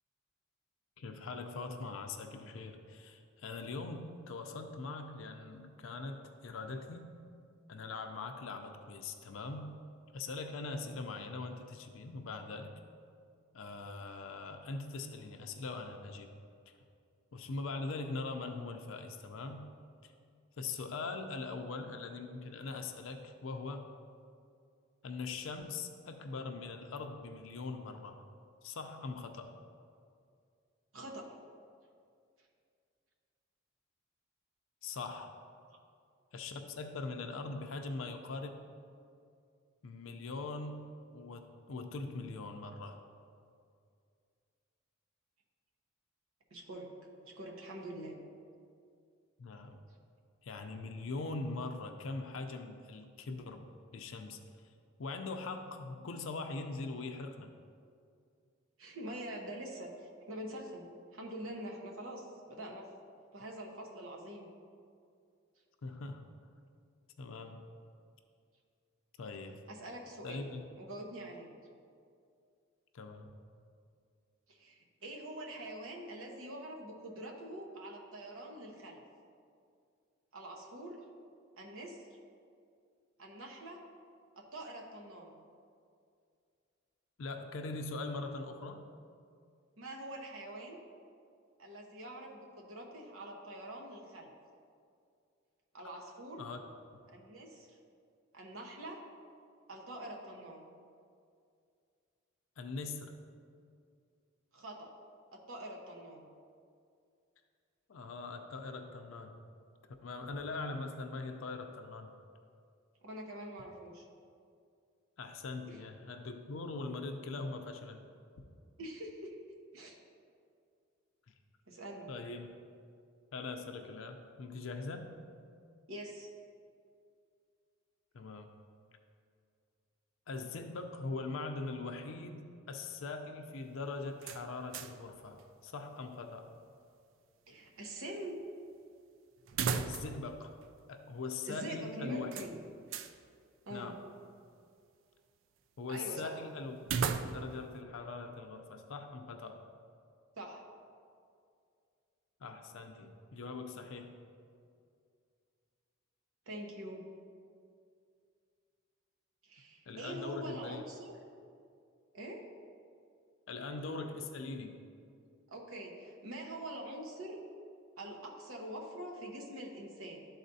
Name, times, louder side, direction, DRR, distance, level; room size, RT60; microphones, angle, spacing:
voice 1, 1.0-7.2 7.7-9.8 10.1-12.7 13.5-16.3 16.7-16.8 17.3-19.7 20.0-20.1 20.6-23.8 25.0-28.3 28.6-29.5 34.8-35.3 36.3-38.7 39.8-41.4 41.7-43.0 49.4-49.8 50.4-54.4 55.0-57.5 65.8-66.2 67.2-67.6 69.2-69.6 70.2-70.6 72.9-73.3 87.2-88.8 96.4-96.6 102.6-103.1 107.9-109.3 110.0-112.1 115.2-118.0 122.1-122.5 123.3-125.2 128.1-128.5 130.3-136.5 139.7-140.5 140.9-142.3 143.7-144.0 145.8-146.8 147.2-149.6 152.4-154.1 159.9-160.8 163.5-164.8, left 3 dB, 75° left, 5 dB, 0.5 m, -42 dB
voice 2, 30.9-31.3 46.5-46.9 47.2-48.2 58.8-62.9 63.3-64.5 69.7-70.4 70.8-71.5 74.5-79.0 80.3-81.0 81.6-82.0 83.2-83.8 84.4-85.4 89.8-90.8 91.6-94.3 95.7-96.4 97.1-97.8 98.3-99.0 99.7-100.7 104.5-104.9 105.3-106.3 113.0-114.1 115.7-115.8 118.8-119.4 119.7-120.0 121.7-122.1 125.9-126.3 137.5-138.4 141.5-142.5 143.7-143.9 145.9-146.4 150.4-150.7 156.5-157.0 159.4-161.2 162.1-162.4 165.5-167.4 168.0-170.2, right 1 dB, 90° right, 0 dB, 1.0 m, -45 dB
sound 1, 134.2-135.1 135.4-135.5 139.5-140.3 140.6-140.7 142.3-143.2 146.8-147.7, right 6 dB, 65° right, 0.3 m, -36 dB
12.0 x 4.1 x 2.7 m, 2.3 s
head